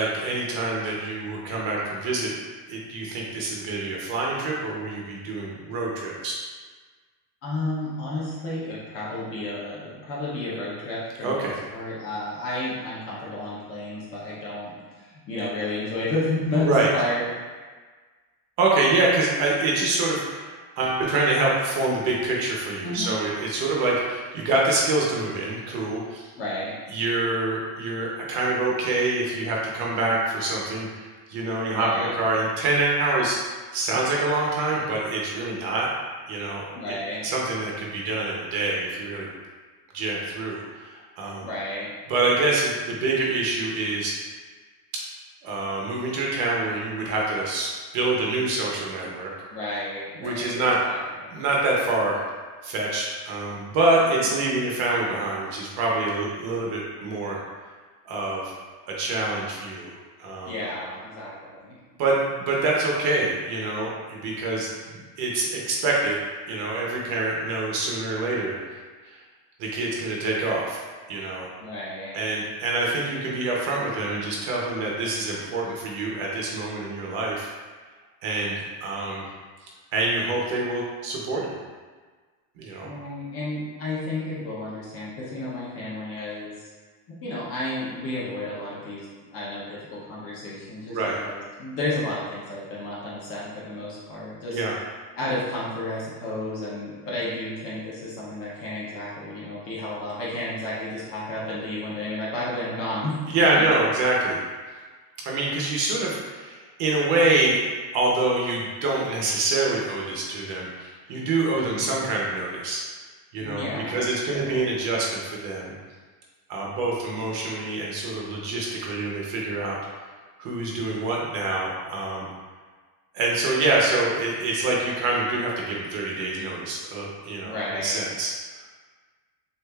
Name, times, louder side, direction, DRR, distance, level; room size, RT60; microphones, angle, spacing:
voice 1, 0.0-2.4 2.7-6.4 11.2-11.6 16.6-16.9 18.6-26.3 26.9-33.4 33.7-35.9 36.3-37.0 37.2-39.3 39.9-41.5 42.1-44.1 45.4-49.3 50.2-50.8 51.3-52.2 52.6-57.4 58.1-58.5 58.9-59.9 60.2-60.5 62.0-64.7 65.2-66.1 66.5-68.6 69.6-70.8 71.1-71.5 72.1-77.5 78.2-78.5 78.8-79.2 79.9-81.6 82.6-82.9 90.9-91.1 94.5-94.7 103.3-104.4 105.2-107.6 107.9-112.8 113.3-113.6 113.9-115.7 116.5-119.8 120.4-122.3 123.1-128.3, right 2 dB, 45° right, -3 dB, 0.7 m, -26 dB
voice 2, 7.4-17.2 22.8-23.1 26.4-26.7 31.7-32.1 36.7-37.3 41.4-41.9 49.5-50.6 50.8-51.0 54.2-54.3 60.5-61.8 71.6-72.2 82.8-86.7 87.2-89.1 89.3-94.6 95.2-103.2 111.5-111.9 113.4-114.6 127.4-128.0, left 1 dB, 30° left, -7 dB, 0.7 m, -31 dB
6.5 x 2.5 x 2.3 m, 1.4 s
cardioid pair, 175°, 49 cm